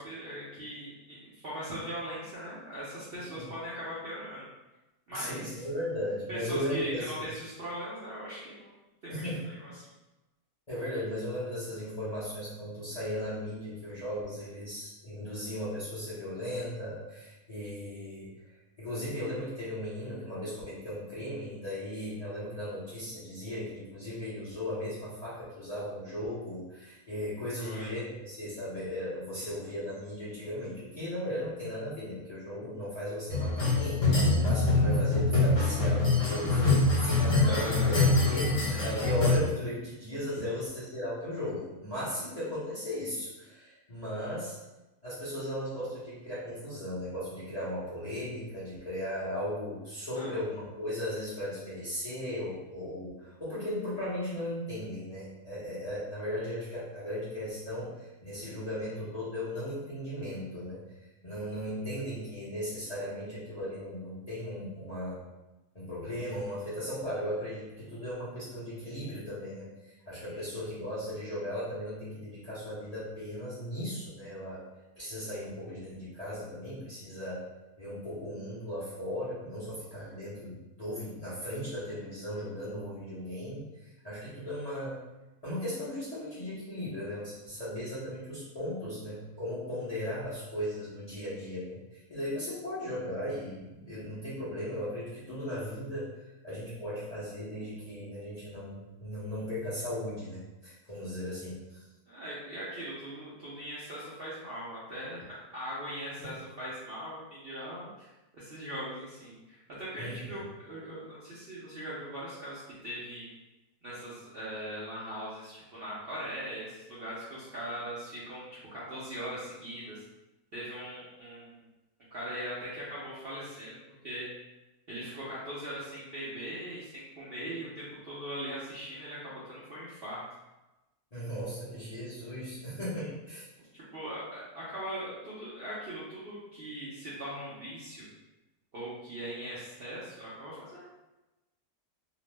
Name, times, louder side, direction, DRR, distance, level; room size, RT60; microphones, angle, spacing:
voice 1, 0.0-4.5 5.1-5.7 6.3-8.7 9.0-9.7 27.6-27.9 29.4-29.5 37.5-37.9 40.4-40.6 50.1-50.3 70.3-70.4 102.1-113.3 113.8-120.0 120.5-121.6 122.1-123.8 124.0-124.3 124.9-130.2 133.0-133.1 133.6-138.1 138.7-140.9, equal, 60° right, -9 dB, 0.6 m, -40 dB
voice 2, 5.1-7.3 9.1-9.4 10.7-18.3 18.8-44.6 45.0-60.8 61.2-65.2 65.7-74.6 75.0-77.4 77.8-85.0 85.4-96.1 96.4-101.8 106.2-106.3 110.0-110.4 131.1-133.5, left 1 dB, 35° left, -11 dB, 0.7 m, -37 dB
sound 1, 33.3-39.4, left 3 dB, 55° left, 1.2 m, -25 dB
2.8 x 2.0 x 3.2 m, 1.0 s
omnidirectional pair, 1.6 m